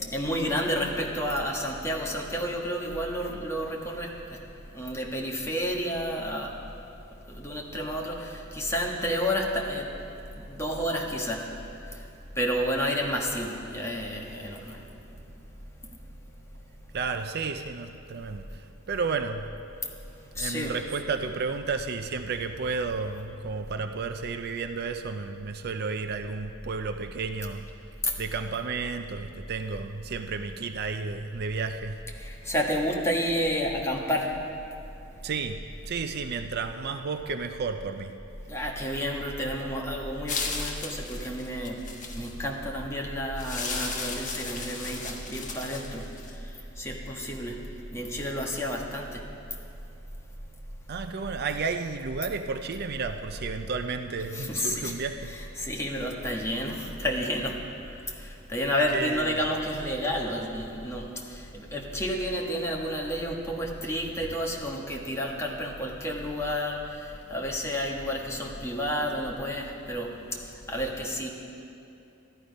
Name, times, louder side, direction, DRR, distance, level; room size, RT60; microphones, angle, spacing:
voice 1, 0.0-4.4 4.7-6.5 7.3-9.9 10.5-11.5 11.9-12.0 12.3-14.8 20.3-20.7 28.0-28.1 32.2-34.3 38.5-41.8 42.1-47.6 47.9-49.2 54.3-54.9 55.3-57.6 57.9-70.1 70.7-71.3, equal, 15° left, -1 dB, 1.4 m, -30 dB
voice 2, 16.9-19.5 20.4-27.7 28.2-32.0 32.4-32.6 35.2-38.2 50.9-55.4 58.9-59.5 64.2-64.3, right 4 dB, 50° right, 8 dB, 0.5 m, -32 dB
sound 1, 40.3-42.4 43.4-46.3, left 4 dB, 40° left, 1.3 m, -35 dB
13.5 x 11.5 x 5.2 m, 2.7 s
head